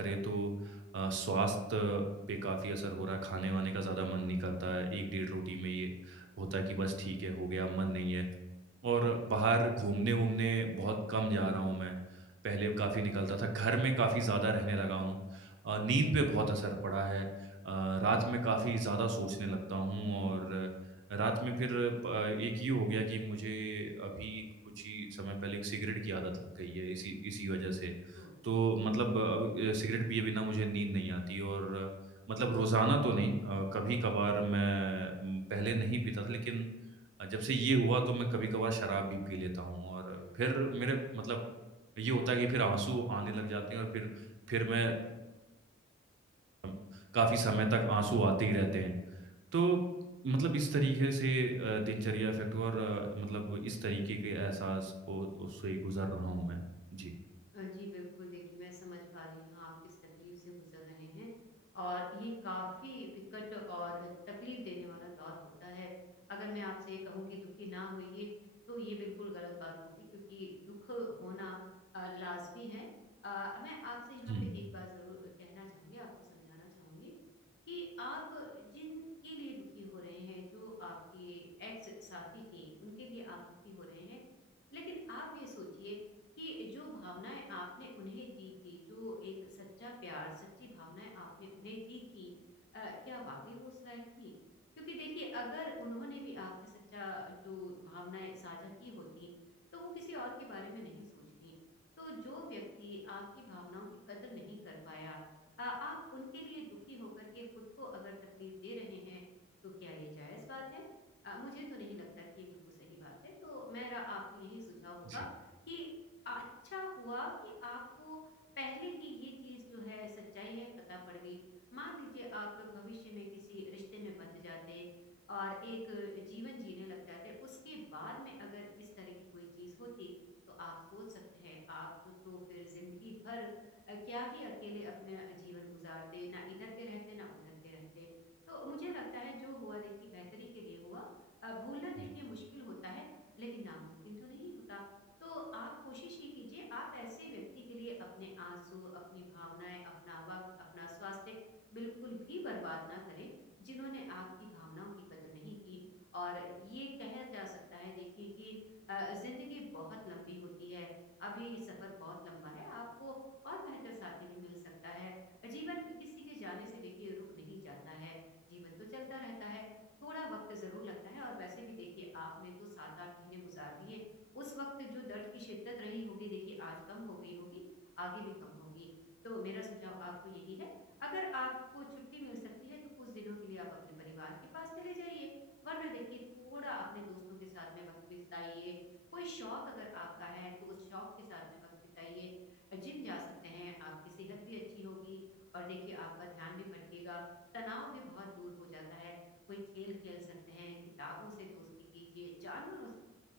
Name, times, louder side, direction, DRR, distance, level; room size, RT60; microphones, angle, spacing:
voice 1, 0.0-8.3 8.8-12.0 12.4-17.3 17.6-20.7 21.1-24.4 24.8-31.9 32.3-36.7 37.2-41.4 42.0-44.1 44.5-44.9 46.6-46.7 47.1-48.9 49.5-49.9 50.2-56.6 56.9-57.1 74.3-74.5 115.0-115.2, right 3 dB, 65° right, 5 dB, 0.4 m, -33 dB
voice 2, 40.1-40.4 57.5-61.3 61.7-65.9 66.3-68.3 68.7-71.6 71.9-72.9 73.2-77.1 77.7-84.2 84.7-86.0 86.4-92.3 92.7-94.3 94.8-99.3 99.7-101.5 102.0-105.2 105.6-107.4 107.8-109.2 109.6-110.8 111.2-115.3 115.7-115.9 116.2-118.2 118.6-121.4 121.7-124.9 125.3-130.1 130.5-133.5 133.9-138.1 138.5-141.0 141.4-143.0 143.4-144.8 145.2-150.4 150.7-151.3 151.7-153.3 153.6-155.8 156.1-158.5 158.9-160.9 161.2-163.2 163.4-164.6 164.8-165.1 165.4-168.1 168.5-169.6 170.0-174.0 174.3-177.6 178.0-178.9 179.2-180.7 181.0-181.9 182.1-185.3 185.6-188.7 189.1-191.7 192.0-192.3 192.7-195.2 195.5-197.2 197.5-199.1 199.5-201.7 201.9-203.0, left 1 dB, 55° left, -1 dB, 0.7 m, -46 dB
3.6 x 2.8 x 2.7 m, 1.1 s
head